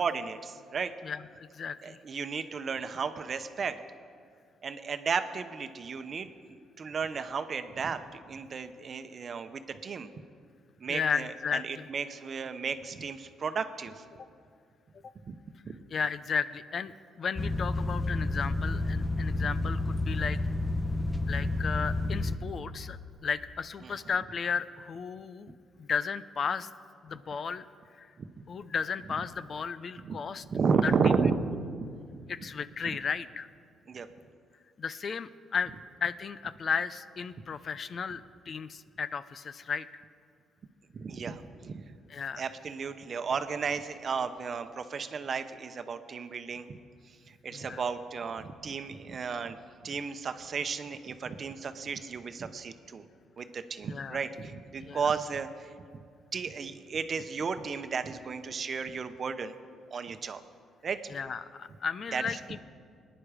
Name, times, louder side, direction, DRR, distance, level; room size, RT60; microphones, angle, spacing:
voice 1, 0.0-0.9 1.8-3.8 4.6-10.1 10.8-14.0 15.3-15.4 15.6-15.8 23.8-23.9 28.2-28.3 30.0-30.2 30.5-31.4 32.1-32.3 33.9-34.1 40.9-41.9 42.4-46.8 47.3-49.6 49.8-53.0 53.4-55.7 56.3-59.5 59.9-60.4 60.8-61.0 62.1-62.4, right 5 dB, 45° right, 9 dB, 0.9 m, -33 dB
voice 2, 1.0-2.0 10.9-11.9 15.9-20.4 21.3-26.7 27.0-27.6 28.0-28.1 28.5-30.4 30.8-30.9 32.3-33.5 34.8-35.7 36.0-40.0 42.1-42.4 47.5-47.8 53.9-54.2 54.8-55.1 61.1-62.6, left 6 dB, 50° left, 14 dB, 0.5 m, -34 dB
sound 1, 17.4-22.4, left 2 dB, 15° left, 0.9 m, -30 dB
19.5 x 10.0 x 5.1 m, 2.2 s
cardioid pair, 90°, 0 cm